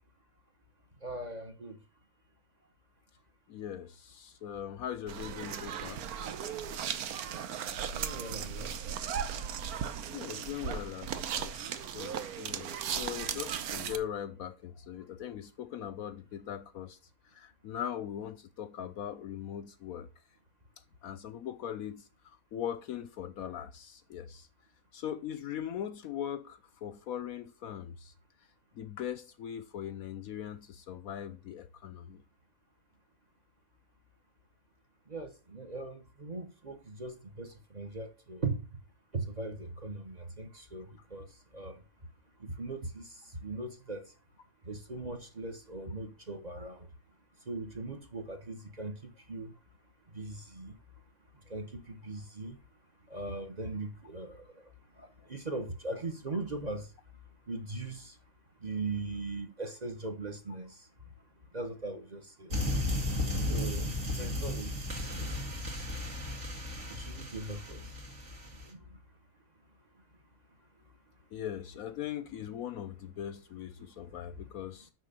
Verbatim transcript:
I am good. Yes. Um, how is your day going so far? Doing well and yourself. Yeah, it's going well actually. Yeah, it's going well. So just to get right back into it, I think we've spoken about the data cost. Now we want to talk about remote work, and some people call it working for dollars. Yes. So is remote work for foreign firms the best way for a Nigerian to survive the economy? Yes, um, remote work is just the best of Nigeria to survive the economy. I think so because um, if you notice, you notice that there's so much less or no job around. So with remote work, at least it can keep you busy. It can keep you busy. Uh, then you, uh, instead of at least remote job has reduced the excess joblessness. That's what I would just say. So, thank God it it really gave us. Yes, I think is one of the best ways to survive because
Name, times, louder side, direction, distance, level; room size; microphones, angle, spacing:
voice 1, 1.0-1.8 7.9-8.7 35.1-38.6 39.1-41.3 41.5-41.8 42.4-44.0 44.6-46.9 47.5-49.5 50.1-50.8 51.5-52.6 53.1-54.4 55.0-56.9 57.5-58.2 58.6-60.9 61.5-62.5 63.5-64.8 65.1-65.3 65.6-65.7 66.9-67.9 68.7-68.8, right 2 dB, 30° right, 1.1 m, -39 dB
voice 2, 3.5-6.1 10.1-17.0 17.3-20.1 21.0-22.1 22.5-24.5 24.9-28.1 28.7-32.2 71.3-74.9, left 10 dB, 70° left, 1.0 m, -40 dB
sound 1, 5.1-14.0, right 8 dB, 70° right, 1.2 m, -37 dB
sound 2, 62.5-68.7, left 2 dB, 45° right, 2.3 m, -34 dB
6.3 x 6.1 x 6.8 m
omnidirectional pair, 1.7 m